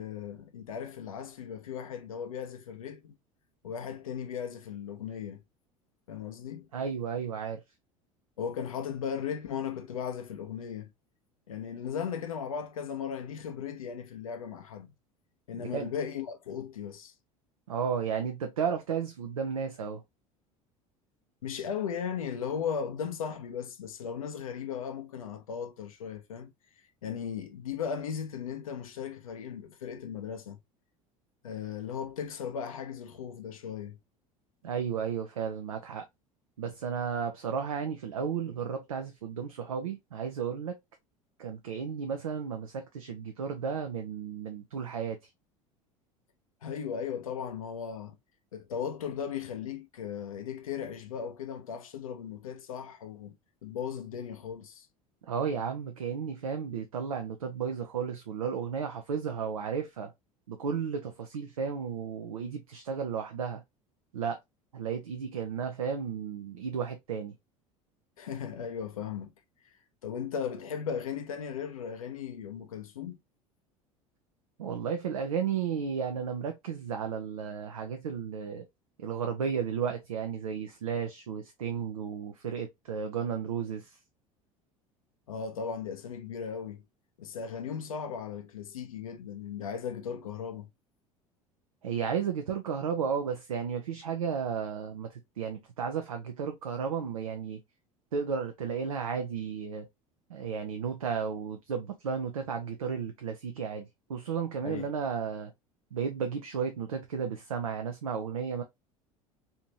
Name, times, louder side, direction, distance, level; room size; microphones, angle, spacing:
voice 1, 0.0-3.1 3.6-5.4 6.1-6.7 8.4-10.9 11.5-14.9 15.5-17.1 21.4-26.5 27.0-30.6 31.4-34.0 46.6-48.2 48.5-53.4 53.6-54.9 68.2-69.3 70.0-73.2 85.3-86.8 87.2-90.7 104.6-104.9, left 7 dB, 70° left, 0.5 m, -37 dB
voice 2, 6.7-7.6 15.7-15.9 17.7-20.0 34.6-36.0 36.6-40.7 41.4-45.2 55.3-60.1 60.5-63.6 64.1-64.4 64.7-67.3 74.6-78.6 79.0-84.0 91.8-97.6 98.1-99.9 100.3-105.5 105.9-108.6, right 6 dB, 75° right, 0.5 m, -33 dB
3.4 x 2.8 x 2.7 m
figure-of-eight pair, 70°, 18 cm